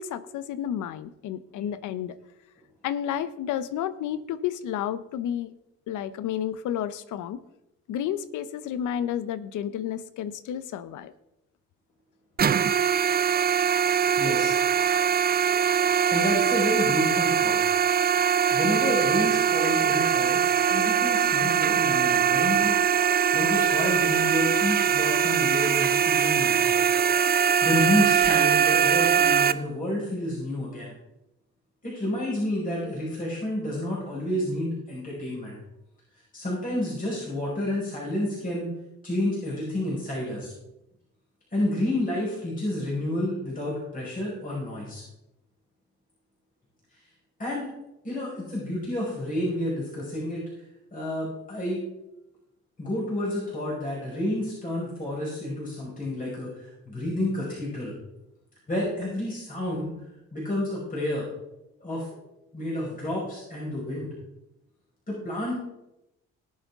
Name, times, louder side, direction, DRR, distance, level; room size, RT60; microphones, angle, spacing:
voice 1, 0.0-2.2 2.8-5.5 5.9-7.4 7.9-11.1, left 10 dB, 85° left, 15 dB, 0.8 m, -31 dB
sound 1, 12.4-29.5, right 8 dB, 30° right, 0.5 m, -22 dB
voice 2, 14.2-14.5 16.1-17.6 18.5-22.7 23.3-26.9 27.6-30.9 31.8-35.6 36.1-38.7 39.0-40.5 41.5-45.0 47.4-47.7 48.0-50.4 50.9-51.8 52.8-57.9 58.7-59.9 60.3-61.3 61.8-62.1 62.5-64.1 65.1-65.5, left 1 dB, 25° left, -6 dB, 5.3 m, -30 dB
18.5 x 7.3 x 3.6 m, 0.89 s
cardioid pair, 90°, 30 cm